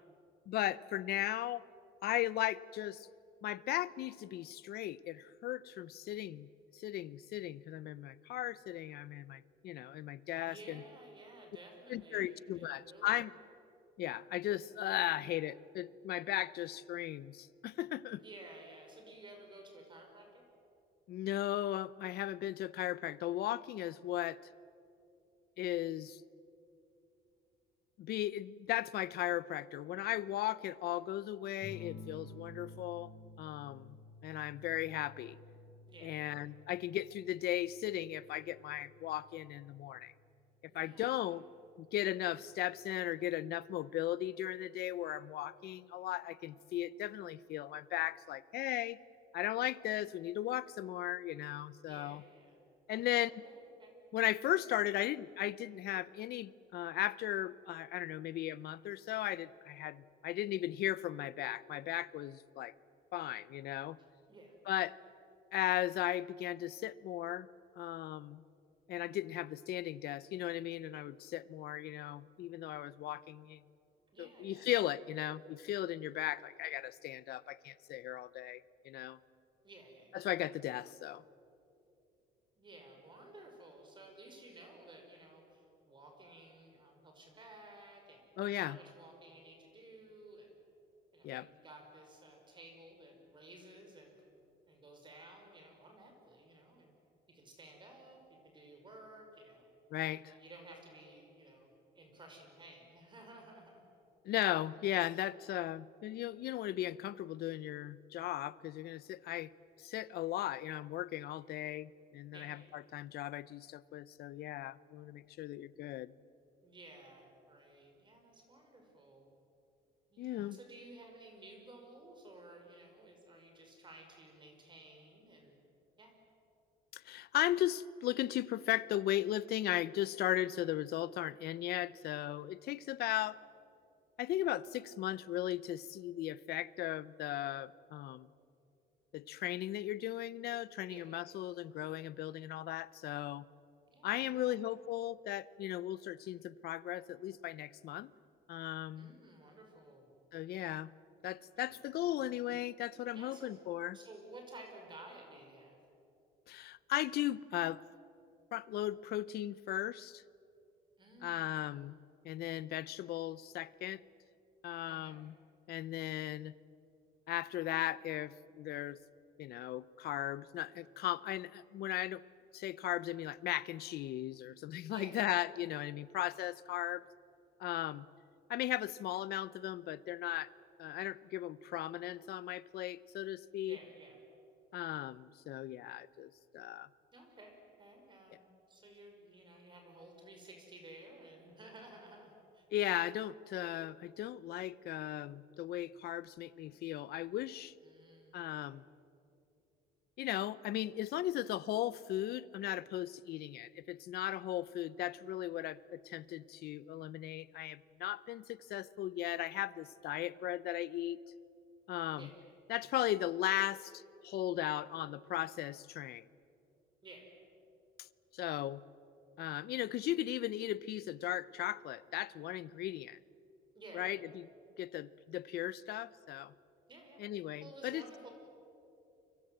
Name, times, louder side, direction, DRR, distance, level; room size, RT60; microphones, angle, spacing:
voice 1, 0.5-1.6 2.0-3.1 3.4-6.5 6.7-10.8 11.9-13.3 14.0-18.2 21.1-24.4 25.6-26.2 28.0-33.1 33.4-35.4 36.0-40.1 40.7-41.4 41.8-49.0 49.3-52.2 52.9-53.4 54.1-62.7 63.1-64.0 64.7-65.0 65.5-67.5 67.8-68.4 68.9-73.6 74.2-79.2 80.1-81.2 88.4-88.8 91.2-91.5 99.9-100.3 104.2-109.5 109.8-116.1 120.2-120.6 126.9-133.4 134.2-138.3 139.1-143.5 144.0-148.1 148.5-149.1 150.3-150.9 151.2-154.0 156.5-157.8 158.5-160.2 161.2-162.0 162.2-164.0 164.6-165.3 165.7-166.5 167.3-169.0 169.4-172.2 172.5-177.1 177.6-178.1 178.5-180.5 180.8-183.8 184.7-186.9 192.7-197.7 198.3-198.8 200.2-211.2 211.9-212.3 212.7-216.2 218.3-218.8 219.4-223.2 223.9-224.5 224.8-226.5 227.2-228.0, left 14 dB, 70° left, 20 dB, 0.7 m, -37 dB
voice 2, 10.4-13.1 18.2-20.5 35.9-36.4 40.7-41.4 51.8-52.6 52.9-54.0 64.3-64.5 74.1-74.7 79.6-80.2 82.6-90.5 91.1-94.2 94.7-96.9 97.3-99.7 100.3-103.8 112.3-112.7 116.6-119.3 120.1-125.5 126.0-126.1 140.9-141.1 143.9-144.6 149.0-150.1 151.5-152.3 153.1-153.6 153.9-155.8 161.0-161.8 164.9-165.2 174.9-175.2 183.6-184.2 187.1-192.7 197.8-198.8 212.1-212.3 217.0-217.3 223.7-224.4 226.9-228.3, right 2 dB, 30° right, 3 dB, 5.7 m, -55 dB
sound 1, 31.6-40.7 42.1-42.7, left 3 dB, 45° left, 6.8 m, -54 dB
29.5 x 24.5 x 7.9 m, 2.7 s
cardioid pair, 110°, 17 cm